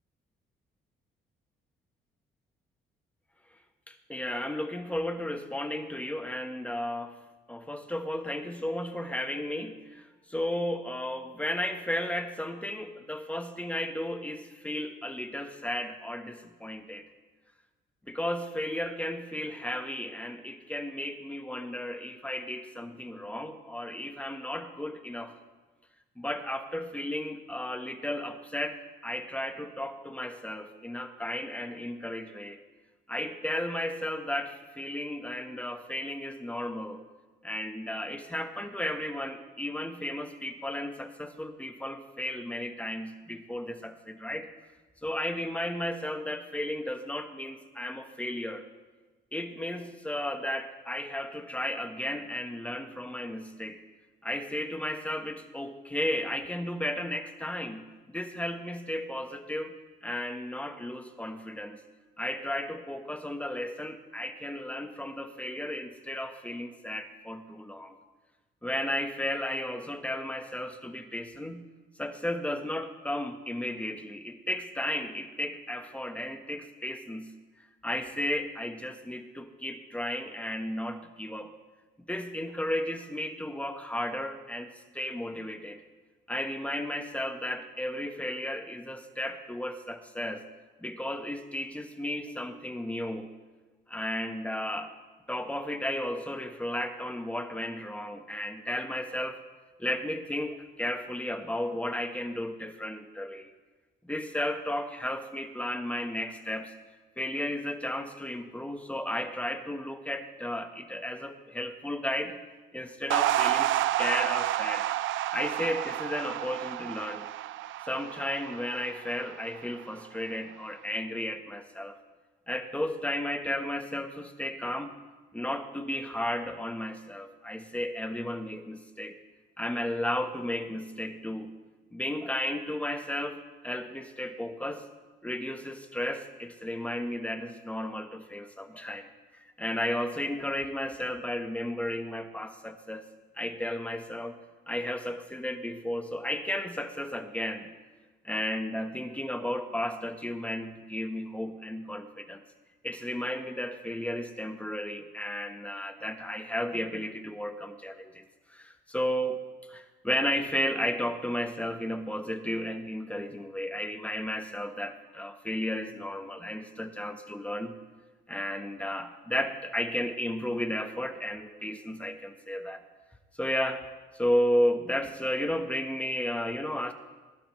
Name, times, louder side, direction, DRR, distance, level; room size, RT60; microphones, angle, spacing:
voice 1, 3.9-7.2 7.5-17.0 18.1-25.3 26.2-32.6 33.1-37.0 37.4-44.5 45.0-48.6 49.3-53.8 54.2-59.8 60.0-61.8 62.2-68.0 68.6-71.7 72.0-77.3 77.8-81.5 82.1-85.8 86.3-90.5 90.8-93.3 93.9-94.9 95.3-99.4 99.8-103.5 104.0-106.7 107.2-112.4 112.7-114.9 115.3-117.3 117.9-122.0 122.5-124.9 125.3-129.2 129.6-131.6 131.9-134.8 135.2-139.1 139.6-143.0 143.4-144.3 144.7-147.7 148.2-152.4 152.8-158.2 158.5-159.4 159.7-167.8 168.3-172.8 173.4-173.8 174.1-176.9, left 1 dB, 5° left, 6 dB, 1.3 m, -34 dB
sound 1, 113.1-119.6, right 13 dB, 75° right, 0.4 m, -30 dB
19.5 x 12.0 x 3.2 m, 1.3 s
cardioid pair, 90°, 20 cm